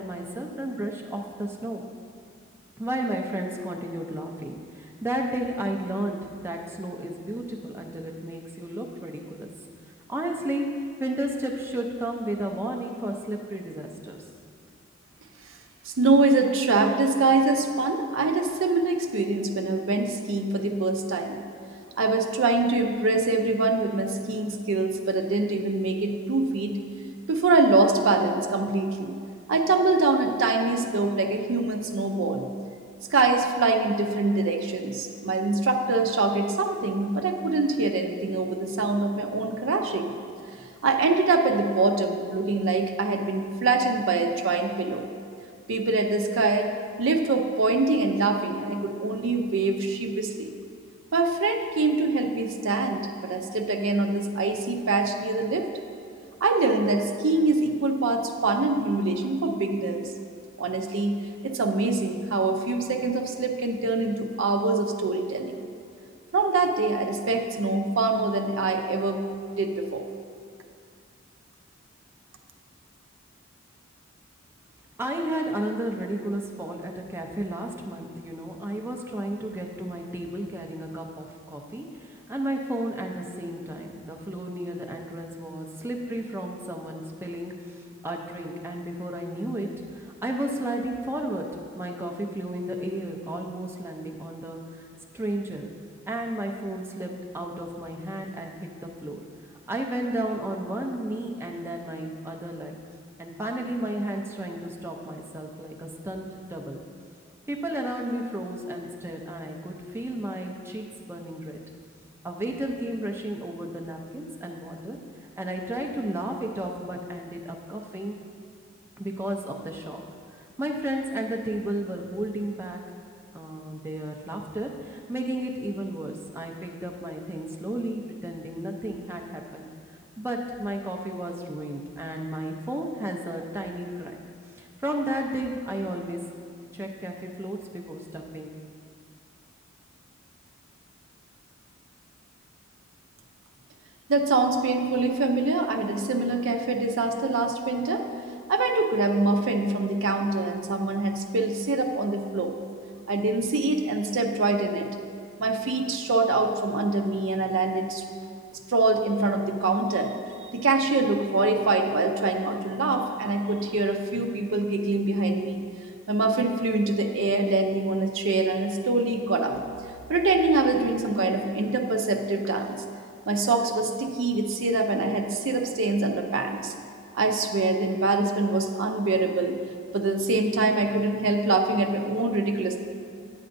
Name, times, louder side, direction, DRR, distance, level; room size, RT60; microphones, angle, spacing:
voice 1, 0.0-1.8 2.8-9.5 10.1-14.2 75.0-91.5 91.7-94.9 95.1-95.7 96.1-99.2 99.5-102.8 103.2-106.8 107.5-111.6 112.2-118.1 119.0-120.0 120.3-122.8 123.3-129.7 130.2-134.2 134.6-136.2 136.7-138.7, right 1 dB, 10° right, 1 dB, 0.5 m, -33 dB
voice 2, 15.9-21.4 22.0-26.8 27.3-29.1 29.5-32.5 33.1-40.1 40.8-45.0 45.7-50.5 51.1-55.7 56.4-60.1 60.6-61.2 61.4-65.7 66.3-69.2 69.6-70.0 144.1-148.1 148.5-152.6 153.1-154.9 155.4-158.0 158.7-160.1 160.5-165.6 166.1-169.6 170.1-172.8 173.3-176.7 177.1-179.6 179.9-182.8, right 3 dB, 80° right, 5 dB, 0.6 m, -24 dB
9.5 x 7.7 x 2.6 m, 2.3 s
head